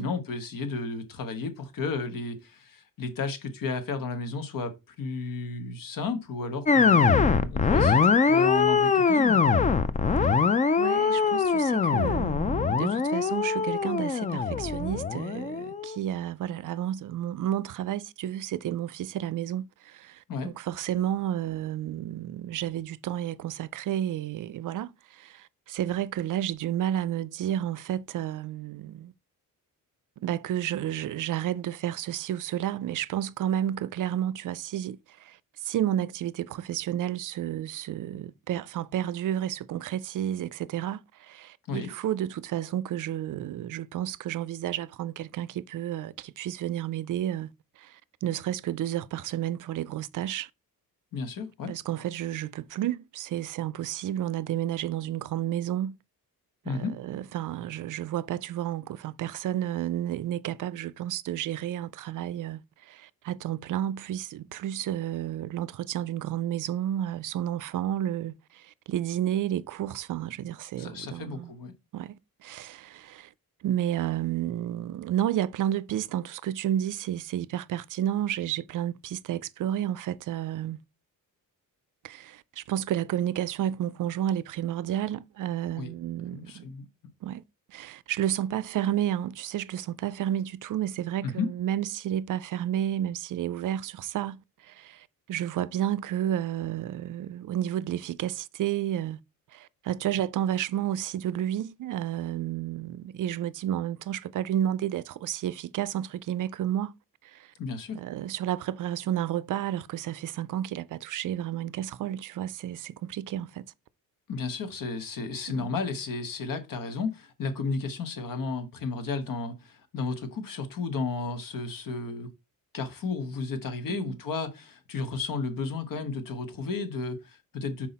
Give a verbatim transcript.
Non, on peut essayer de travailler pour que, heu, les les tâches que tu as à faire dans la maison soient plus simples ou alors qu'on on voit si tu peux en enlever quelques-unes. Ouais, je pense, tu sais que de toute façon, je suis quelqu'un d'assez perfectionniste, heu, qui a voilà, avant ce mon mon travail, si tu veux, c'était mon fils à la maison. Ouais, Donc forcément, hem, j'avais du temps à y consacrer et et voilà. C'est vrai que là, j'ai du mal à me dire, en fait, hem, bah, que je je j'arrête de faire ceci ou cela, mais je pense quand même que clairement, tu vois, si si mon activité professionnelle se se per enfin, perdure et se concrétise et cetera, il oui, faut de toute façon que je je pense que j'envisage à prendre quelqu'un qui peut, heu, qui puisse venir m'aider, heu, ne serait-ce que deux heures par semaine pour les grosses tâches. bien sûr, ouais. Parce qu'en fait, je je peux plus, c'est c'est impossible. On a déménagé dans une grande maison, Mmh. heu, enfin, je je vois pas, tu vois, en enfin, personne, heu, n'est n'est capable, je pense, de gérer un travail, heu, à temps plein, puis plus, heu, l'entretien d'une grande maison, heu, son enfant, le les dîners, les courses, enfin, je veux dire, c'est au Ça bout ça d'un fait beaucoup, oui. ouais. Mais hem, non, il y a plein de pistes, hein. Tout ce que tu me dis, c'est c'est hyper pertinent. J'ai j'ai plein de pistes à explorer, en fait, heu, je pense que la communication avec mon conjoint, elle est primordiale. Oui, Hem, absolument. ouais. Je le sens pas fermé, hein. Tu sais, je le sens pas fermé du tout, mais c'est vrai que Mmh. même s'il est pas fermé, même s'il est ouvert sur ça, je vois bien que, heu, au niveau de l'efficacité, heu, bah, tu vois, j'attends vachement aussi de lui, hem et je me dis: «Mais en même temps, je peux pas lui demander d'être aussi efficace, entre guillemets, que moi». Bien sûr. Heu, sur la préparation d'un repas alors que ça fait cinq ans qu'il a pas touché vraiment une casserole, tu vois? C'est c'est compliqué, en fait. Bien sûr, c'est c'est c'est Mmh. normal et c'est c'est là que tu as raison. La communication, c'est vraiment primordial dans dans votre couple, surtout dans ce ce carrefour où vous êtes arrivés, où toi, tu ressens le besoin quand même de te retrouver, de peut-être de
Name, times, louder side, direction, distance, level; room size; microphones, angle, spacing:
voice 1, 0.0-9.4 20.3-20.5 41.7-41.9 51.1-51.7 56.6-56.9 70.8-71.7 85.8-85.9 86.3-86.9 91.4-91.5 107.6-108.0 114.3-122.3 122.7-127.9, left 4 dB, 65° left, 1.2 m, -33 dB
sound 1, 6.7-16.0, left 5 dB, 20° left, 0.3 m, -23 dB
voice 2, 10.8-29.1 30.2-47.5 47.8-50.5 51.7-56.0 56.7-71.5 71.9-72.1 72.4-73.3 73.6-80.8 82.0-86.7 87.2-87.4 87.7-99.2 99.5-106.9 107.2-107.5 107.9-113.7 115.5-115.7 123.9-124.2, right 11 dB, 60° right, 0.5 m, -31 dB
5.7 x 4.7 x 4.1 m
wide cardioid pair, 150°, 36 cm